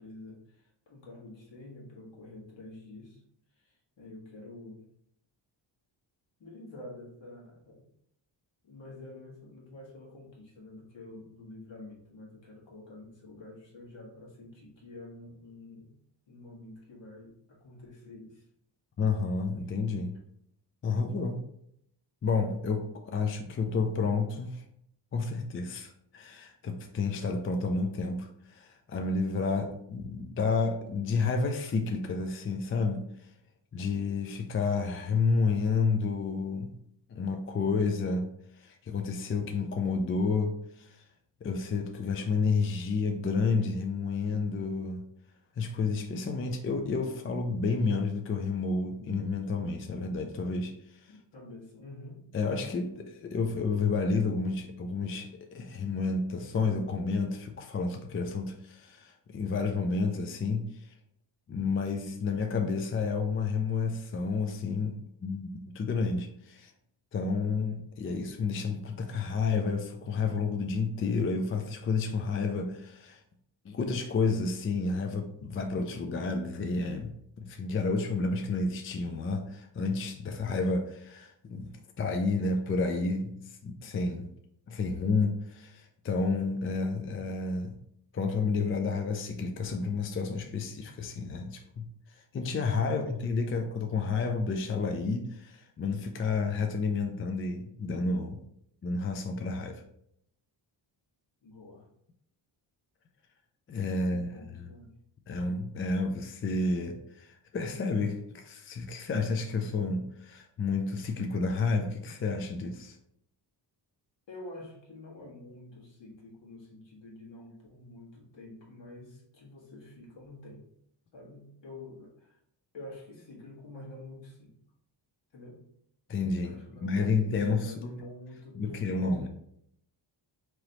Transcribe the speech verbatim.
às vezes é para o cargo de sênior, para eu correr atrás disso. Aí eu quero me livrar dessa... Mas é muito mais pela conquista, né, do que do livramento. Mas eu quero colocar nesse lugar justamente já para sentir que é um, um, um momento que vai acontecer isso. Aham, entendi. Aham. Bom, eu acho que eu tô pronto, com certeza. Tô- Tenho estado pronto há muito tempo a me livrar da, de raivas cíclicas, assim, sabe? De ficar remoendo uma coisa que aconteceu, que me incomodou. Eu sinto que eu gasto uma energia grande remoendo as coisas, especialmente eu, eu falo bem menos do que eu remoo mentalmente, na verdade, talvez. Cabeça. Uhum. É, eu acho que eu, eu verbalizo algumas, algumas remoentações, eu comento, fico falando sobre aquele assunto em vários momentos, assim, mas na minha cabeça é uma remoção, assim, muito grande. Então, e aí isso me deixa com puta com raiva, eu fico com raiva ao longo do dia inteiro, aí eu faço as coisas com raiva, outras coisas assim, a raiva vai para outros lugares, e é, enfim, gera outros problemas que não existiam lá, antes dessa raiva tá aí, né, por aí, sem, sem rumo. Então, é, é, pronto pra me livrar da raiva cíclica sobre uma situação específica, assim, né? Tipo, sentir a raiva, entender que eu tô com raiva, deixar ela aí, mas não ficar retroalimentando e dando, dando ração pra raiva. Boa. É, um- é, você, você percebe? O que, você- o que você acha? Você acha que eu sou um- muito cíclico da raiva? O que, que você acha disso? Eu acho que não é muito cíclico no sentido de não por muito tempo, mas que você fica um tempo, sabe? Eu, eu acho que cíclico, mas não muito sim, entendeu? Eu acho Entendi. que não é Mais como se intenso fosse por muito do que o tempo. normal.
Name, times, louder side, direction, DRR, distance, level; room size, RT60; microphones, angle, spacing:
voice 1, 0.0-3.2 3.5-4.9 6.4-7.8 8.6-15.9 16.3-18.5 51.1-52.2 92.7-93.2 101.4-101.9 104.0-104.9 114.3-120.6 121.1-122.4 122.7-124.5 125.3-125.6 126.4-129.3, left 2 dB, 60° left, -3 dB, 1.6 m, -48 dB
voice 2, 19.0-20.1 20.8-21.4 22.2-24.6 25.1-33.3 33.7-36.7 37.1-38.3 38.5-41.0 41.4-45.0 45.6-51.1 52.3-60.9 61.5-66.7 67.1-73.2 73.6-77.1 77.4-84.3 84.7-87.8 88.1-98.4 98.8-99.8 103.7-104.7 105.3-113.0 126.1-126.5 126.8-128.0 128.6-129.3, left 4 dB, 30° left, 5 dB, 0.4 m, -30 dB
3.2 x 3.0 x 3.9 m, 0.71 s
cardioid pair, 90°, 48 cm